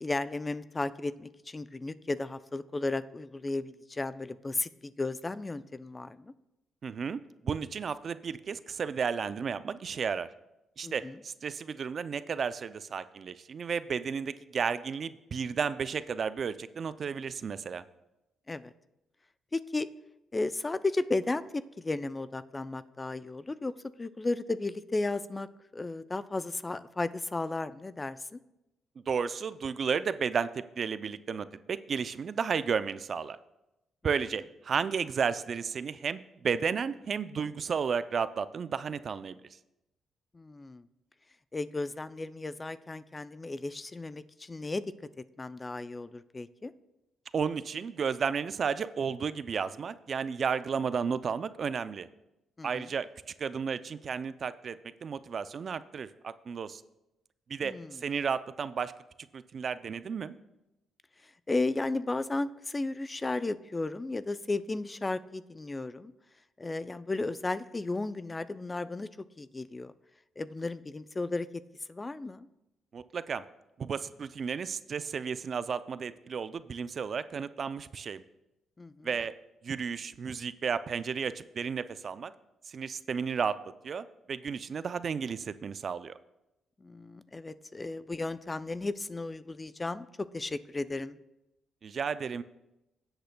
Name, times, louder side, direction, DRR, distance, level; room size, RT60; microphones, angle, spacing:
voice 1, 0.0-6.3 10.8-11.1 18.5-18.7 19.5-19.9 20.3-23.7 24.0-25.5 25.7-28.4 40.3-40.9 41.5-44.8 45.4-46.7 52.6-52.9 57.6-58.0 61.5-66.1 66.6-69.1 69.4-69.9 70.4-71.5 71.9-72.5 78.8-79.1 86.8-91.2, left 2 dB, 20° left, 14 dB, 0.4 m, -34 dB
voice 2, 6.8-10.3 10.8-17.8 29.1-33.4 34.0-39.4 47.3-52.1 52.6-53.1 53.4-56.8 57.5-58.9 59.3-60.3 72.9-73.4 73.8-78.2 79.0-79.4 79.6-82.3 82.7-86.2 91.8-92.4, right 6 dB, 50° right, 14 dB, 0.3 m, -33 dB
16.5 x 7.9 x 2.2 m, 0.93 s
cardioid pair, 90°, 0 cm